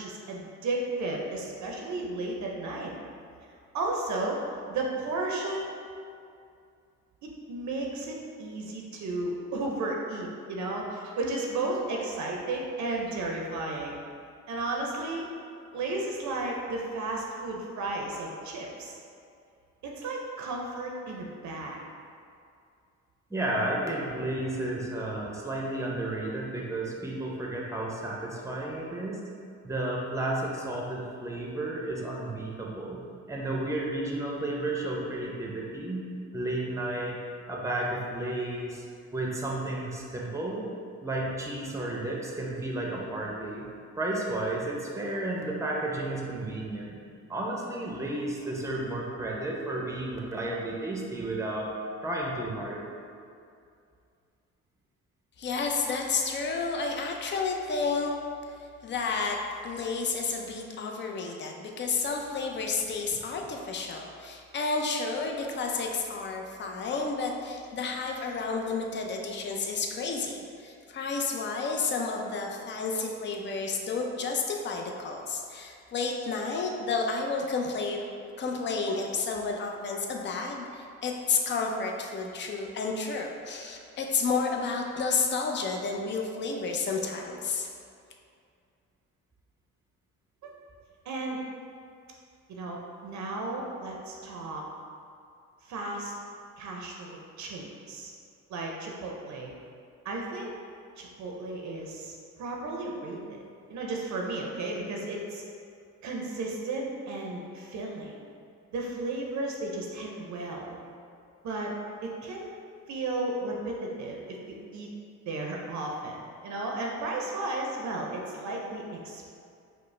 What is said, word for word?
is addictive, especially late at night. Also, the portion, it makes it easy to overeat, you know, which is both exciting and terrifying. And honestly, Lay's is like the fast food fries and chips. It's like comfort in a bag. Yeah, I think Lay's is uh, slightly underrated because people forget how satisfying it is. The classic salted flavor is unbeatable, and the weird regional flavors show creativity. Late night, a bag of Lay's with something simple like cheese or lips can feel like a party. Price wise, it's fair and the packaging is convenient. Honestly, Lay's deserve more credit for being reliably tasty without trying too hard. Yes, that's true. I actually think that Lay's is a bit overrated because some flavors taste artificial. And sure, the classics are fine, but the hype around limited editions is crazy. Price wise, some of the fancy flavors don't justify the cost. Late night, though I won't complain, complain if someone opens a bag, it's comfort food, true and true. It's more about nostalgia than real flavor sometimes. And you know, now let's talk fast casual chains like Chipotle. I think Chipotle is properly rated. You know, just for me, okay? Because it's consistent and filling. The flavors they just hit well, but it can feel repetitive if you eat there often. You know, and price wise, well, it's slightly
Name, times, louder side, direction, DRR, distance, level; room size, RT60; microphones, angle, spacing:
voice 1, 0.0-2.9 3.7-4.4 4.7-5.8 7.2-14.0 14.5-15.3 15.7-19.0 19.8-21.8 90.4-90.5 91.1-91.4 92.5-94.6 95.6-96.1 96.6-98.1 98.5-99.5 100.0-100.5 101.0-103.4 103.7-105.4 106.0-108.2 108.7-110.8 111.4-111.7 112.0-112.5 112.9-114.9 115.3-116.2 116.4-119.2, right 2 dB, 70° right, -1 dB, 0.6 m, -34 dB
voice 2, 23.3-29.2 29.6-33.0 33.3-36.1 36.3-37.2 37.5-38.8 39.1-40.7 41.0-43.6 44.0-47.0 47.3-51.7 52.0-52.9, right 1 dB, 10° right, -3 dB, 0.7 m, -32 dB
voice 3, 55.4-58.1 58.5-58.6 58.8-78.0 78.4-87.7, left 4 dB, 40° left, 1 dB, 0.5 m, -31 dB
4.9 x 2.1 x 3.2 m, 2.4 s
cardioid pair, 90°, 30 cm